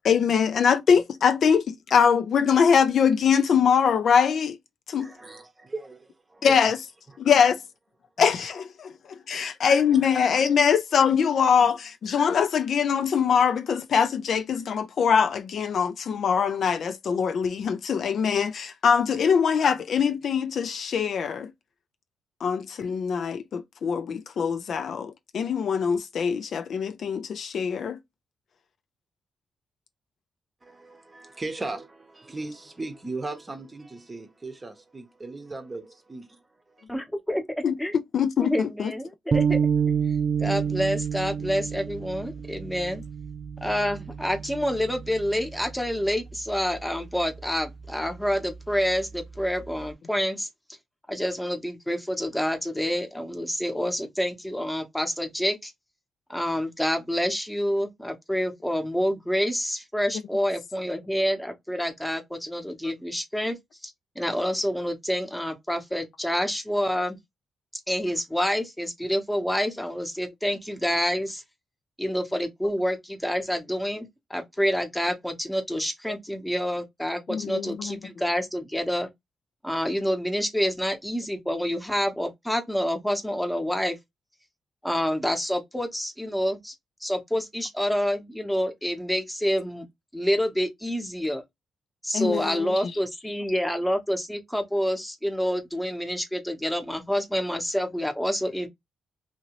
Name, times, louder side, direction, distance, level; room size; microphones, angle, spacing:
voice 1, 0.0-4.6 4.9-5.1 6.4-6.8 7.2-7.6 8.2-21.5 22.4-28.0 37.6-37.8 38.1-38.9 77.3-78.0 92.1-92.8, left 7 dB, 65° left, 0.4 m, -23 dB
voice 2, 5.0-6.0 6.3-6.7 9.3-9.4 9.9-10.0 30.6-36.4 36.8-36.9, right 2 dB, 25° right, 0.8 m, -37 dB
voice 3, 36.9-37.4 37.8-37.9 38.4-39.6 40.4-43.0 43.6-50.5 51.1-55.7 56.3-63.6 63.8-67.2 67.9-71.4 72.0-79.1 79.6-84.0 84.8-86.7 87.0-89.9 90.1-91.4 92.0-98.7, equal, 5° left, 0.9 m, -28 dB
sound 1, 39.3-45.7, right 7 dB, 45° right, 0.3 m, -28 dB
2.8 x 2.6 x 3.0 m
cardioid pair, 95°, 0 cm